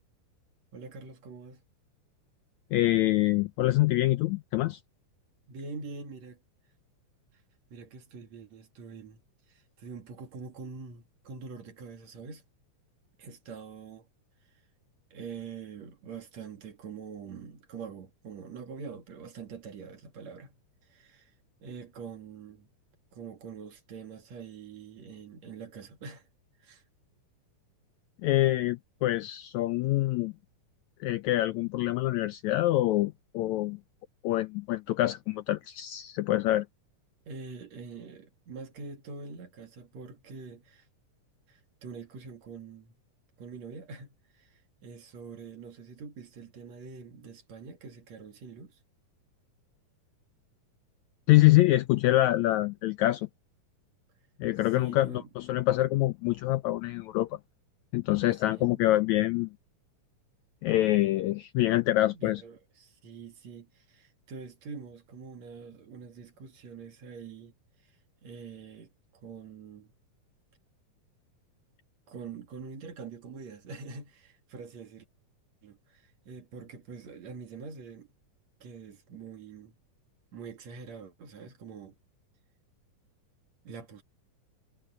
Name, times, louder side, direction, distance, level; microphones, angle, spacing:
voice 1, 0.7-1.6 5.5-6.4 7.7-9.2 9.5-12.4 13.2-14.1 15.1-20.6 20.8-21.3 21.6-22.7 23.1-26.3 26.6-26.8 37.3-40.9 41.5-42.9 43.4-48.8 54.7-55.3 58.5-59.1 62.1-67.5 67.8-69.9 72.1-75.0 75.6-78.1 78.6-79.8 80.3-82.0 83.6-84.0, right 5 dB, 55° right, 3.1 m, -45 dB
voice 2, 2.7-4.8 28.2-30.3 31.0-33.8 34.2-36.7 51.3-53.3 54.4-57.3 57.9-59.5 60.6-62.4, left 16 dB, 80° left, 1.7 m, -25 dB
omnidirectional pair, 3.8 m